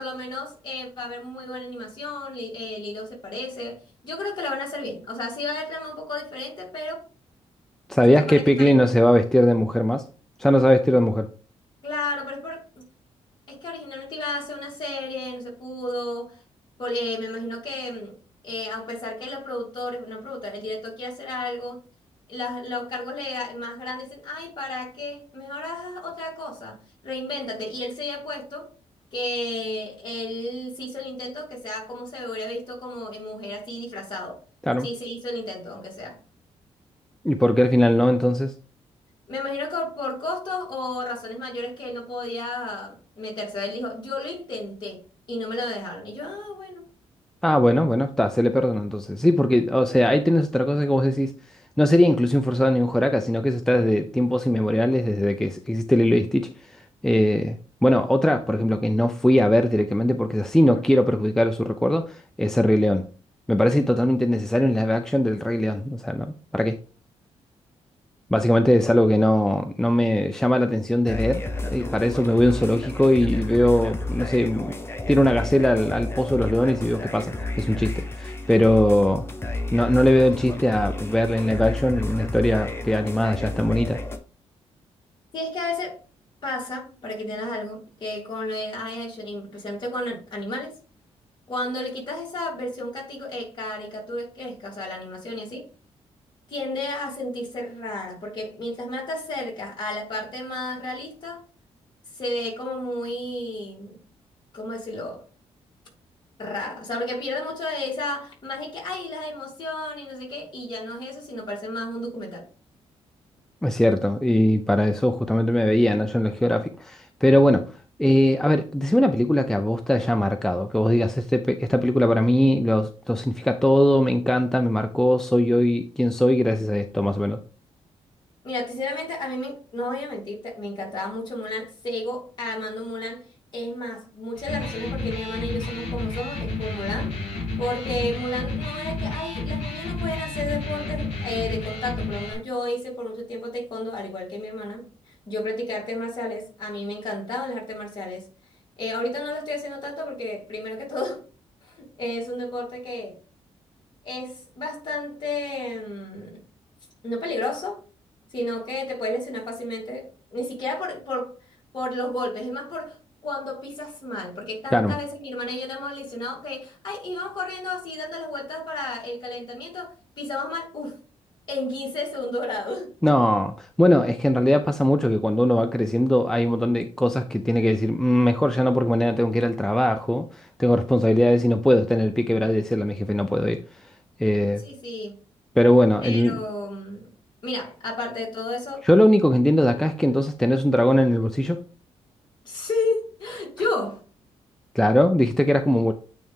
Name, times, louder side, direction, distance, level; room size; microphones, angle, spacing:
voice 1, 0.0-3.8 4.0-7.1 8.1-8.8 11.8-12.8 13.5-16.4 16.8-18.1 18.4-21.8 22.3-26.8 27.0-28.7 29.1-34.4 34.8-36.2 39.3-45.0 45.3-46.8 60.6-60.8 85.3-86.0 86.4-90.8 91.5-95.6 96.5-101.4 102.1-104.0 104.5-105.2 106.4-112.4 128.4-133.2 133.5-144.9 145.3-148.2 148.8-151.2 151.6-153.2 154.0-156.4 157.0-157.8 158.3-161.3 161.7-163.0 163.2-171.0 171.5-172.9 184.6-185.1 186.0-187.1 187.4-188.8 190.0-190.2 192.4-194.0, left 2 dB, 45° left, 3.4 m, -32 dB
voice 2, 7.9-10.1 10.4-11.3 34.6-34.9 37.2-38.6 47.4-51.4 51.8-56.5 57.0-57.6 57.8-63.0 63.5-66.8 68.3-74.7 75.1-79.2 79.7-84.0 113.6-117.7 118.0-127.4 164.7-164.9 173.0-183.6 184.2-184.6 185.6-186.4 188.8-191.6 194.7-195.9, left 1 dB, 5° left, 0.5 m, -20 dB
sound 1, 71.1-84.2, left 2 dB, 20° left, 1.0 m, -31 dB
Electric guitar, 134.3-142.3, left 3 dB, 70° left, 3.2 m, -31 dB
9.0 x 3.4 x 3.6 m
cardioid pair, 120°, 11 cm